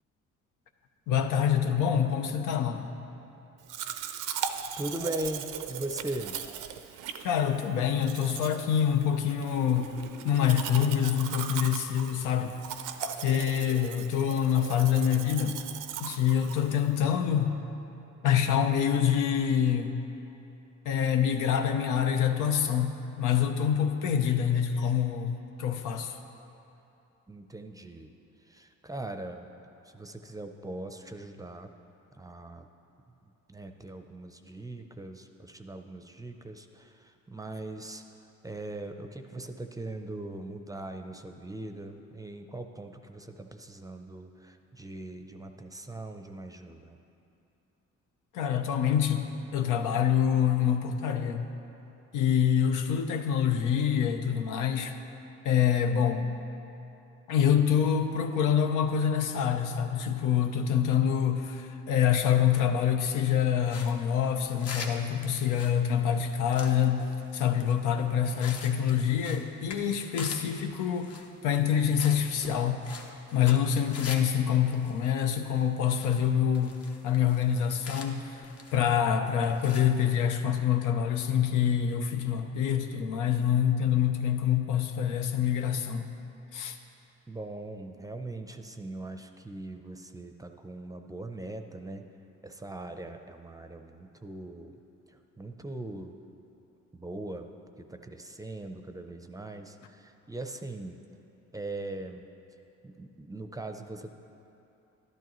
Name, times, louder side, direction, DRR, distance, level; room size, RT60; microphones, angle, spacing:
voice 1, 1.1-3.0 7.2-10.0 10.2-12.6 13.0-15.6 16.0-17.6 18.2-20.0 20.8-26.1 48.3-51.5 52.1-54.9 55.4-56.4 57.3-67.1 67.3-71.1 71.4-72.8 73.3-76.7 77.0-78.4 78.7-86.1 86.5-86.8, left 8 dB, 90° left, 5 dB, 0.7 m, -26 dB
Domestic sounds home sounds, 3.7-17.1, right 8 dB, 80° right, 0.6 m, -39 dB
voice 2, 4.8-6.4 27.3-28.1 28.5-29.5 29.9-31.7 32.2-32.7 33.5-38.0 38.4-47.0 87.3-92.0 92.4-94.7 95.4-96.2 96.9-97.5 97.8-101.0 101.5-102.2 102.8-104.1, right 2 dB, 10° right, 6 dB, 0.5 m, -40 dB
Walking on dusty floor, 63.7-74.3 74.6-76.3 76.5-79.0 79.2-79.8, left 4 dB, 55° left, 1.0 m, -45 dB
12.0 x 11.0 x 3.0 m, 2.9 s
cardioid pair, 90°, 30 cm